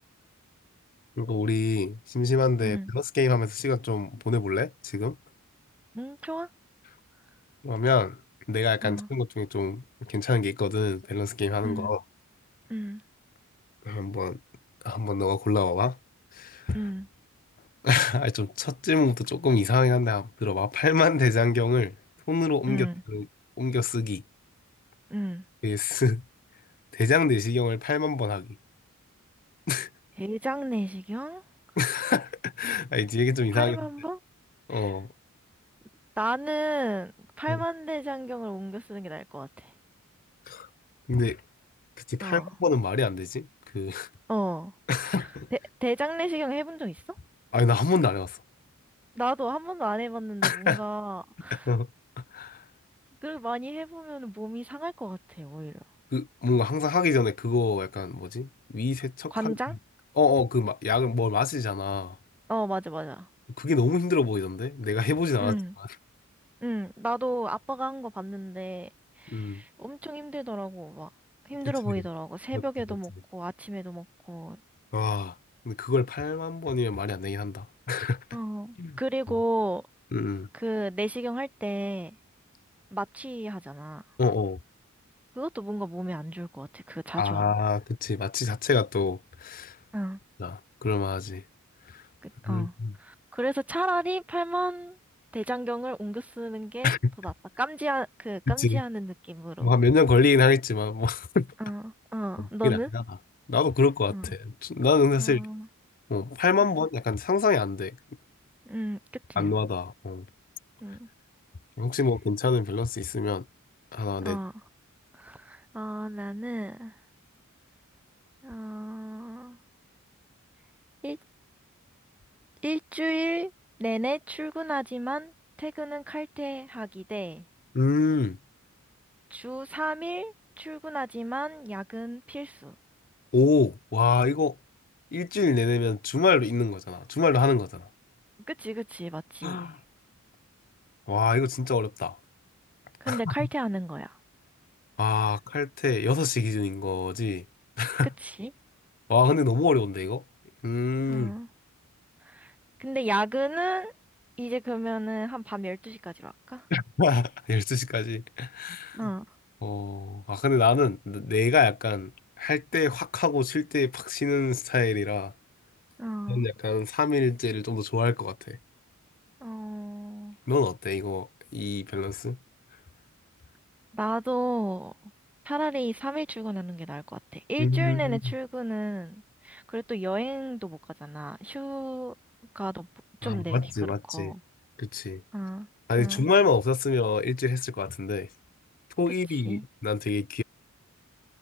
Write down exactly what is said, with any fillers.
그리고 우리 심심한데 응, 밸런스 게임 하면서 시간 좀 보내볼래? 지금? 응, 좋아. 그러면 내가 약간 어, 찾은 것 중에 좀 괜찮은 게 있거든. 밸런스 게임 하는 응, 거. 응, 한번 한번 너가 골라봐봐. 응. 아, 좀 첫 질문부터 조금 이상하긴 한데 한번 들어봐. 팔만 대장경을 손으로 옮겨 응, 쓰, 옮겨 쓰기. 응. vs 대장 내시경을 팔만 번 하기. 대장 내시경? 아, 이제 이게 좀 이상하긴 팔만 한데. 번? 어, 나는 팔만 대장경을 옮겨 쓰는 게 나을 것 같아. 근데 그치 팔만 어, 번은 말이 안 되지? 그 어. 대, 대장 내시경 해본 적 있어? 아니 나 한 번도 안 해봤어. 나도 한 번도 안 해봤는데 뭔가 늘 많이 해보면 몸이 상할 것 같아, 오히려. 그 뭔가 항상 하기 전에 그거 약간 뭐지? 위세척하는 관장? 어어 그 막 약을 뭘 마시잖아. 어, 맞아, 맞아. 그게 너무 힘들어 보이던데? 내가 해보진 응, 않았지만. 응. 나도 아빠가 한 거 봤는데 음, 엄청 힘들더라고. 막 힘들어 그치. 보이더라고. 맞지, 새벽에도 맞지. 먹고 아침에도 먹고. 와, 근데 그걸 팔만 번이면 말이 안 되긴 한다. 어. 음, 그리고 음, 그 내시경 할 때 마취하잖아. 어어. 그것도 뭔가 몸에 안 좋을 것 같아. 그거 자주 하면. 아, 그치. 마취 자체가 또, 응. 나, 그럴만하지. 그, 음, 어. 그래서 차라리 팔만 대장경을 옮겨 쓰는 게 더 낫다. 깜지하 그 그치. 깜지하는 느낌으로. 뭐 한 몇 년 걸리긴 하겠지만, 뭐, 어, 어. 그게 너는? 낫다. 나도 그럴 것 응. 같아. 나는 사실, 어. 어, 팔만 번? 응. 약간 상상이 안 돼. 응. 그치. 안와다. 어. 응. 혹시 뭐 괜찮은 밸런스 있으면 하나 내. 어. 어, 나는 어. 일, 일주일 내내 출근하지만 퇴근은 칼퇴하기 대 음, 주 삼 일 출근하지만 야근 필수. 오, 와, 이거 일주일 내내면 주말로 있는 거잖아. 주말로 하는 거잖아. 그치, 그치, 맞지. 와, 이거 진짜 어렵다. 근데 칼퇴하는 거야. 아, 칼퇴 여섯 시 기준인 거지. 그치? 와, 근데 너무 어려운데, 이거? 음, 응. 근데 야근은 이제 그러면은 한 밤 열두 시까지로 할까? 열두 시까지. 어. 어, 아, 근데 나는 내가 약간 할 때 확 하고 쉴 때 팍 쉬는 스타일이라 어. 넌 약간 삼 일째를 좀 더 좋아할 것 같아. 어. 넌 어때, 이거, 이 밸런스? 나도 차라리 삼 일 출근하는 게 나을 것 같아. 일주일 내내 음, 출근은 그래도 또 여행도 못 가잖아. 휴가도 아, 좀 내기 맞지, 맞지. 그렇고. 그치. 응, 아니, 응, 주말만 없었으면 일주일 했을 것 같은데, 그치. 토일이 난 되게 귀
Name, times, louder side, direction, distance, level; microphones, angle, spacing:
voice 1, 1.2-5.2 7.6-8.2 8.5-12.0 13.8-14.4 14.8-16.0 16.4-16.8 17.8-22.0 22.3-23.3 23.6-24.2 25.6-26.2 26.9-28.5 29.7-29.9 31.8-33.8 34.7-35.1 37.5-37.6 40.5-40.7 41.1-41.4 42.1-43.5 43.7-44.1 44.9-45.5 47.5-48.4 50.4-50.8 51.7-51.9 52.3-52.6 56.1-59.5 60.2-62.2 63.6-65.6 69.3-69.6 72.5-72.6 74.9-75.3 75.6-78.2 78.8-78.9 80.1-80.5 84.2-84.6 87.2-89.7 90.4-91.4 91.9-92.0 92.5-92.9 96.8-97.1 98.5-98.8 99.6-101.5 102.6-103.0 103.5-105.5 106.1-108.0 109.4-110.3 111.8-113.4 113.9-114.4 127.7-128.4 133.3-134.6 135.1-137.9 139.4-139.8 141.1-142.2 143.1-143.5 145.0-147.4 147.8-148.1 149.1-150.2 150.6-151.3 156.7-159.0 159.6-162.1 162.4-165.3 166.3-168.6 170.5-172.4 177.6-178.2 183.2-184.3 184.8-185.2 185.9-188.3 189.0-190.4, left 4 dB, 40° left, 0.6 m, -25 dB
voice 2, 2.6-2.9 5.9-6.5 8.8-9.1 11.6-11.9 12.7-13.0 16.7-17.1 22.7-23.0 25.1-25.4 30.2-31.4 33.5-34.2 34.7-34.9 36.2-37.1 37.4-39.7 42.2-42.5 44.3-45.2 45.5-47.0 49.1-51.7 53.2-55.8 59.3-59.7 62.5-63.3 65.4-65.7 66.6-68.9 69.2-71.1 71.4-74.6 78.3-79.8 80.5-82.2 82.9-84.0 85.3-87.5 89.9-90.2 92.2-92.7 93.0-95.0 95.3-99.7 101.6-102.9 104.1-104.3 105.2-105.7 106.6-106.9 108.7-109.0 109.3-109.5 110.8-111.1 114.2-114.6 115.1-116.9 118.4-119.6 121.0-121.2 122.6-123.5 123.8-125.3 125.6-127.4 129.3-132.7 138.5-139.7 143.0-144.2 148.2-148.5 151.1-151.5 152.2-152.5 152.8-153.9 154.4-156.7 158.9-159.3 166.0-166.5 169.4-170.4 173.9-175.1 175.4-182.1 182.5-182.9 183.2-183.7 184.1-184.4 185.3-185.7 186.0-186.3 189.3-189.6, right 1 dB, 5° right, 1.0 m, -33 dB
head